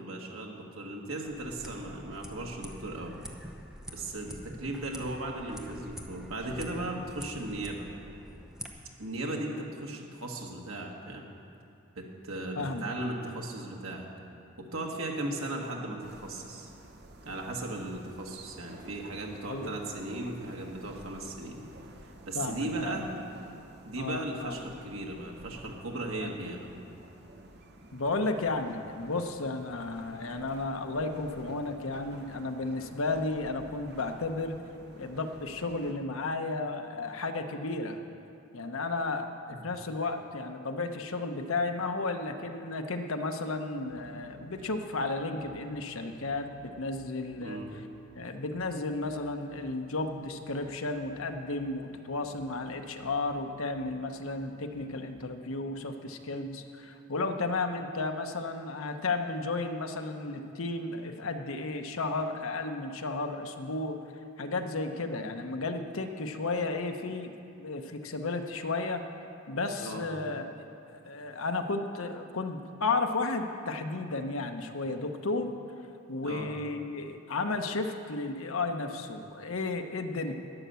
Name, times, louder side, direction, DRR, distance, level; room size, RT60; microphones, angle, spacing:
voice 1, 0.0-3.2 3.9-7.9 9.0-11.3 11.9-14.1 14.6-16.7 17.2-21.6 22.3-23.1 23.8-26.7 39.5-39.6 47.4-47.7 69.8-70.0 76.2-76.5, right 2 dB, 90° right, 0 dB, 1.8 m, -37 dB
sound 1, 1.3-8.7, equal, 5° right, 0.7 m, -46 dB
voice 2, 12.6-12.9 19.5-19.8 22.3-23.0 24.0-24.6 26.2-26.3 27.9-34.6 35.0-38.0 38.5-39.3 39.6-47.6 48.1-64.0 64.4-67.3 67.6-69.0 69.5-70.4 71.1-75.5 76.1-80.3, left 3 dB, 80° left, 5 dB, 0.9 m, -33 dB
sound 2, 16.0-35.9, right 1 dB, 50° right, 1.1 m, -52 dB
sound 3, 43.9-55.8, equal, 30° left, 1.8 m, -55 dB
12.0 x 9.3 x 6.9 m, 2.5 s
head